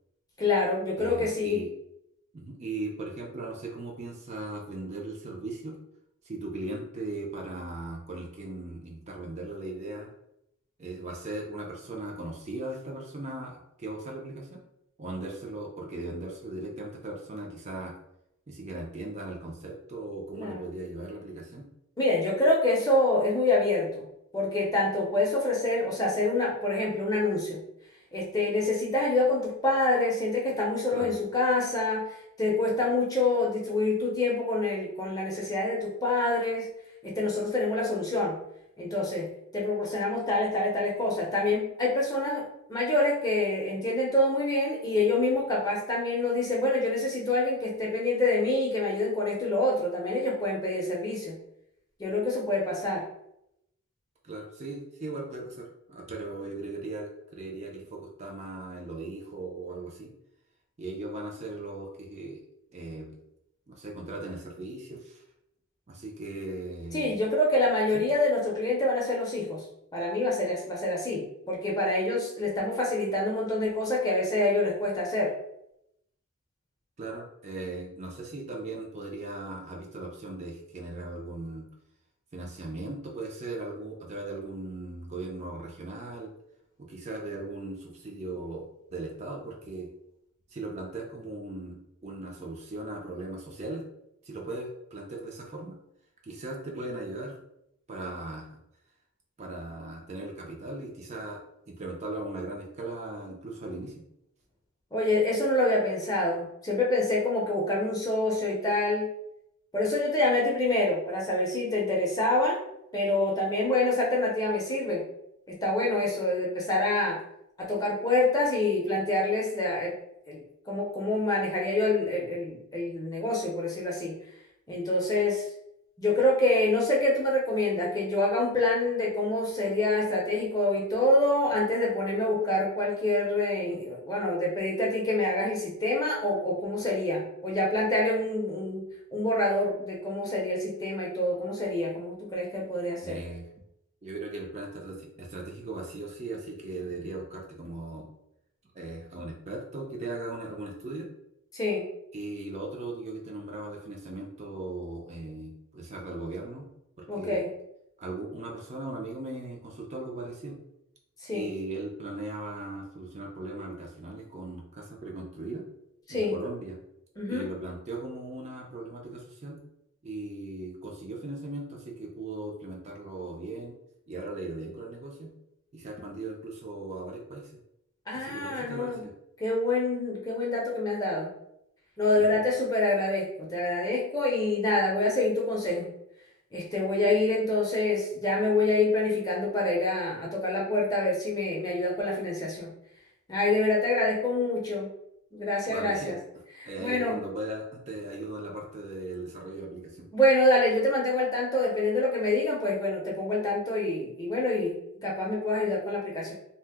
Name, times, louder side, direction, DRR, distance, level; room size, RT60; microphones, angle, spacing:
voice 1, 0.4-1.6 20.4-20.6 22.0-24.0 24.3-27.6 28.1-36.7 37.0-38.4 38.8-39.3 39.5-51.4 52.0-53.0 66.9-69.6 69.9-75.3 104.9-109.1 109.7-112.6 112.9-115.0 115.5-117.2 117.6-119.9 120.3-124.2 124.7-125.5 126.0-138.8 139.1-143.2 151.5-151.8 157.1-157.5 161.2-161.5 166.1-166.3 167.2-167.5 178.1-179.0 179.4-181.3 182.0-185.9 186.5-192.7 193.3-194.9 195.3-196.2 196.6-197.2 200.1-206.3, left 2 dB, 15° left, -3 dB, 0.6 m, -26 dB
voice 2, 1.0-1.7 2.3-5.8 6.2-10.1 10.8-14.6 15.0-17.9 18.5-21.7 30.9-31.1 54.2-60.1 60.8-62.4 62.7-63.2 63.7-65.2 65.9-67.2 67.9-68.0 77.0-81.7 82.3-86.3 86.8-89.9 90.5-93.9 94.2-95.8 96.2-97.4 97.9-98.6 99.4-101.4 101.7-104.0 143.0-143.5 144.0-148.1 148.7-151.1 152.1-156.7 157.0-157.4 158.0-160.6 161.3-165.6 166.1-166.8 167.3-169.6 170.0-173.7 174.1-175.3 175.7-177.5 178.1-179.1 182.3-182.4 195.7-200.1, right 2 dB, 30° right, 0 dB, 0.4 m, -38 dB
2.7 x 2.0 x 3.4 m, 0.79 s
head